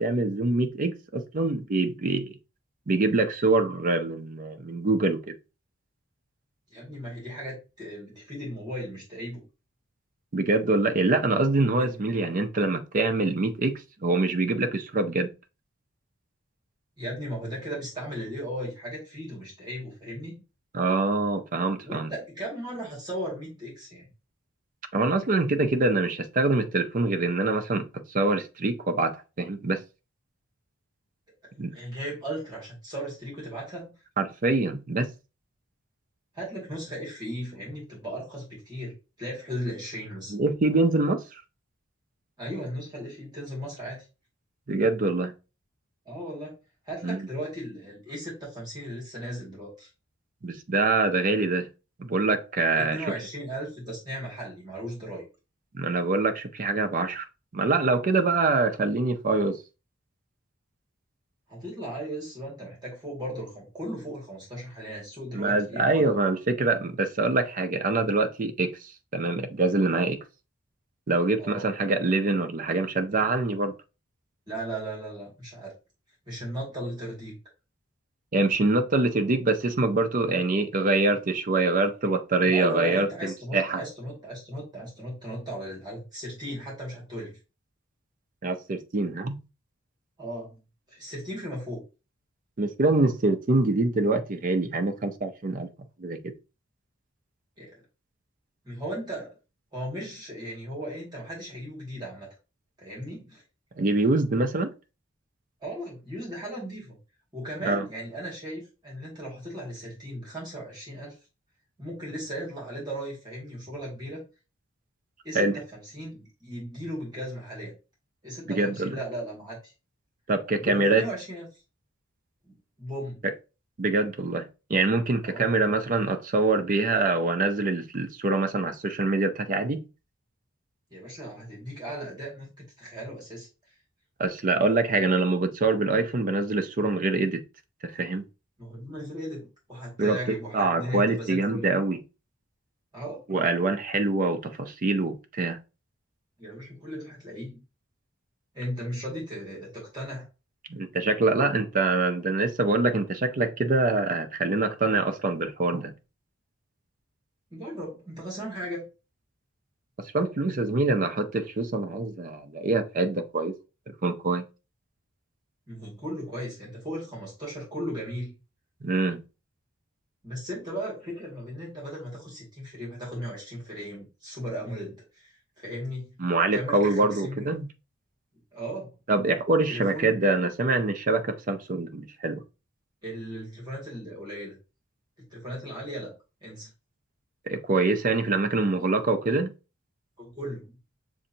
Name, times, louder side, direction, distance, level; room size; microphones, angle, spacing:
voice 1, 0.0-2.4 2.9-5.3 10.3-15.3 20.7-22.1 24.9-29.8 31.6-31.7 34.2-35.1 40.3-41.4 44.7-45.3 47.0-47.2 50.4-51.7 52.0-53.1 55.7-57.3 57.5-59.6 65.3-70.2 71.1-73.7 78.3-83.8 88.4-89.3 92.6-95.7 96.0-96.2 103.8-104.7 107.6-107.8 115.3-115.5 118.5-119.0 120.3-121.0 123.8-129.8 134.2-137.4 137.8-138.2 140.0-140.2 140.5-142.0 143.3-145.6 150.7-155.9 160.0-163.5 164.0-164.4 168.8-169.2 176.2-177.7 179.1-182.4 187.5-189.5, right 3 dB, 40° right, 0.5 m, -25 dB
voice 2, 6.7-9.4 11.8-12.0 17.0-20.4 21.8-24.1 31.5-33.9 36.3-40.3 42.4-44.1 46.1-46.6 46.9-49.9 52.7-55.2 61.5-66.2 71.4-71.7 74.5-75.7 76.3-77.4 82.4-87.4 90.2-90.6 90.9-91.8 97.6-97.8 98.6-99.3 99.7-102.3 102.8-103.4 105.6-107.0 107.3-111.1 111.8-114.2 115.2-117.7 118.2-119.7 120.6-121.5 122.4-123.2 125.2-125.7 130.9-132.5 132.8-133.5 138.6-141.6 142.9-143.2 146.4-147.6 148.5-150.2 157.5-158.9 165.7-168.3 170.2-176.1 176.5-177.5 178.5-178.9 179.7-180.2 183.0-184.6 185.3-186.1 186.4-186.7 190.2-190.8, equal, 20° right, 2.0 m, -36 dB
6.3 x 2.6 x 2.7 m
head